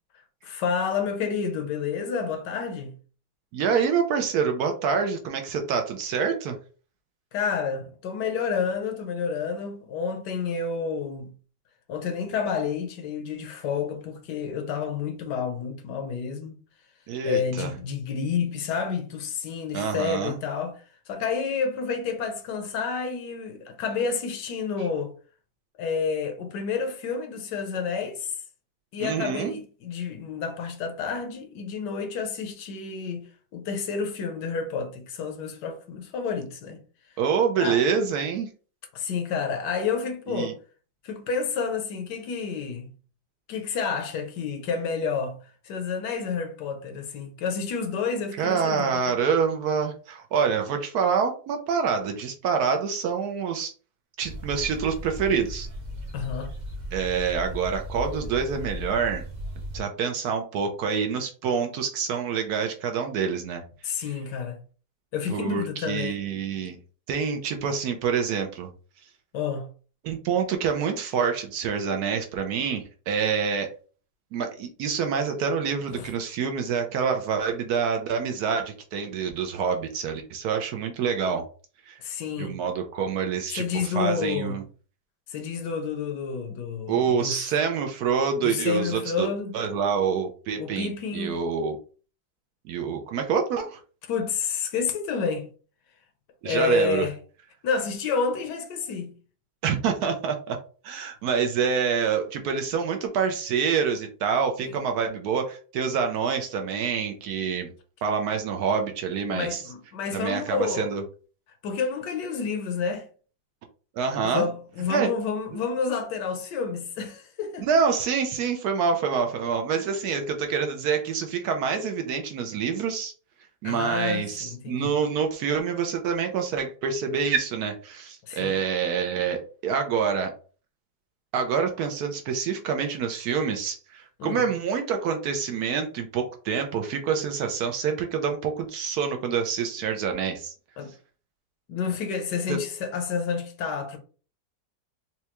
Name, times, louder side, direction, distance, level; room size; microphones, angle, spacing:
voice 1, 0.4-2.9 7.3-11.3 11.9-16.6 17.2-25.1 25.8-28.4 28.9-36.8 37.6-37.8 38.9-40.5 41.0-42.9 43.5-45.4 45.6-49.1 56.1-56.5 63.8-64.6 65.1-66.2 69.3-69.7 75.9-76.1 82.0-82.6 83.5-84.6 85.3-87.5 88.4-89.5 90.5-91.4 94.1-95.5 96.4-97.1 97.6-99.1 104.6-104.8 109.3-110.9 111.6-113.1 114.2-117.7 123.6-124.9 128.2-128.6 134.2-134.5 140.8-140.9 141.7-144.0, left 5 dB, 70° left, 1.2 m, -29 dB
voice 2, 3.5-6.6 17.1-17.7 19.7-20.4 29.0-29.5 37.2-38.5 40.3-40.5 48.4-53.7 54.2-55.7 56.9-59.3 59.7-63.6 64.0-64.1 65.3-66.8 67.1-68.7 70.0-73.7 74.3-81.5 81.9-82.0 82.4-84.6 86.9-91.8 92.6-93.8 96.4-97.1 99.6-100.6 100.8-107.7 108.0-109.6 110.1-111.0 113.9-114.5 114.9-115.1 117.6-123.1 123.6-130.3 131.3-140.5 142.5-142.6, right 6 dB, 70° right, 0.9 m, -26 dB
sound 1, 54.2-59.8, equal, 45° right, 0.5 m, -36 dB
4.2 x 2.3 x 2.9 m
omnidirectional pair, 2.0 m